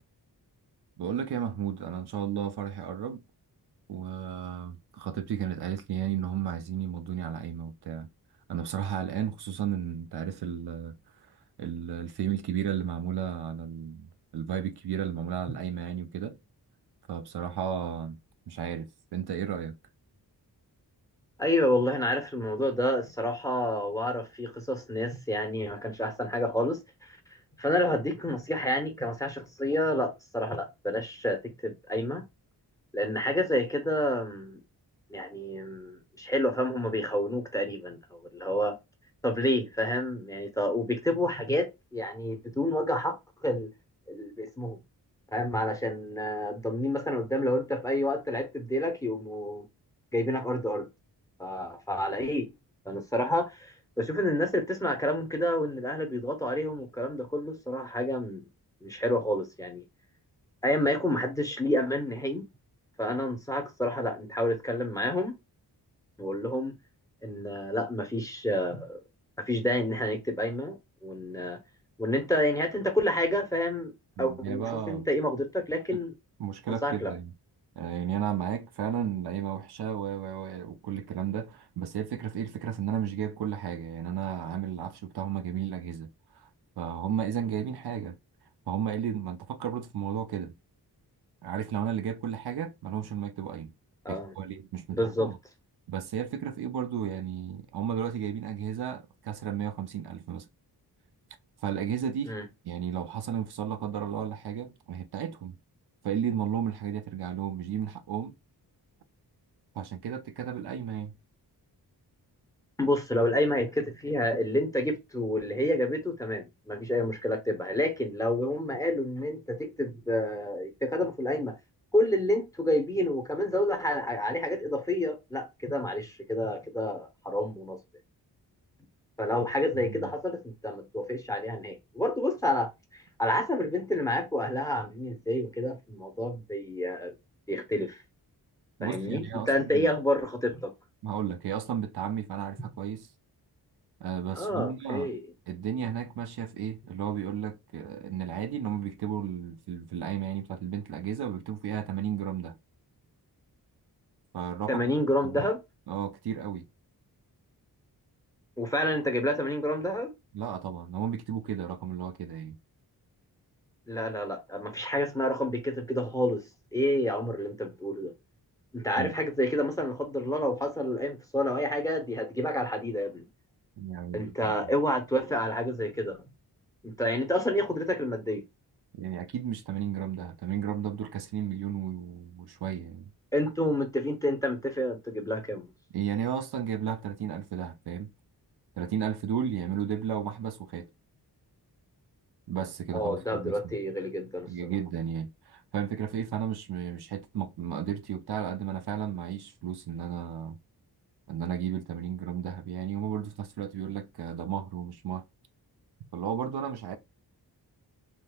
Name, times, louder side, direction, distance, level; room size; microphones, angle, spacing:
voice 1, 1.0-3.2 3.9-8.1 8.5-11.3 11.6-16.4 17.1-18.2 18.5-19.7 74.2-75.1 75.9-76.0 76.4-77.3 77.8-86.5 86.8-88.2 88.7-90.5 91.4-93.7 94.1-95.4 95.9-100.5 101.6-102.3 102.7-105.5 106.0-108.3 109.8-111.1 129.8-130.1 138.8-139.9 141.0-143.1 144.0-145.1 145.5-152.6 154.3-154.9 155.2-155.5 155.9-156.7 160.3-162.6 169.0-169.1 173.8-174.5 178.9-183.1 185.9-188.1 188.8-190.9 192.5-193.7 194.5-200.6 201.3-205.2 206.1-207.0, right 9 dB, 70° right, 0.5 m, -33 dB
voice 2, 21.4-27.2 27.6-32.3 32.9-34.6 35.1-38.8 39.2-43.2 43.4-43.7 44.1-44.8 45.3-49.7 50.1-50.9 51.4-52.5 52.9-58.4 58.8-59.8 60.6-62.4 63.0-65.3 66.2-66.8 67.2-69.0 69.4-71.6 72.0-73.9 74.2-76.1 76.8-77.1 94.0-94.3 94.9-95.3 102.3-102.4 112.8-121.5 121.9-127.8 129.2-137.1 137.5-138.0 138.8-140.7 144.4-145.2 154.7-155.6 158.6-160.1 163.9-168.1 168.7-173.3 174.1-176.2 176.8-178.4 183.3-185.7 192.9-194.5, left 1 dB, 10° left, 0.8 m, -29 dB
3.6 x 2.7 x 2.3 m
wide cardioid pair, 110°, 40 cm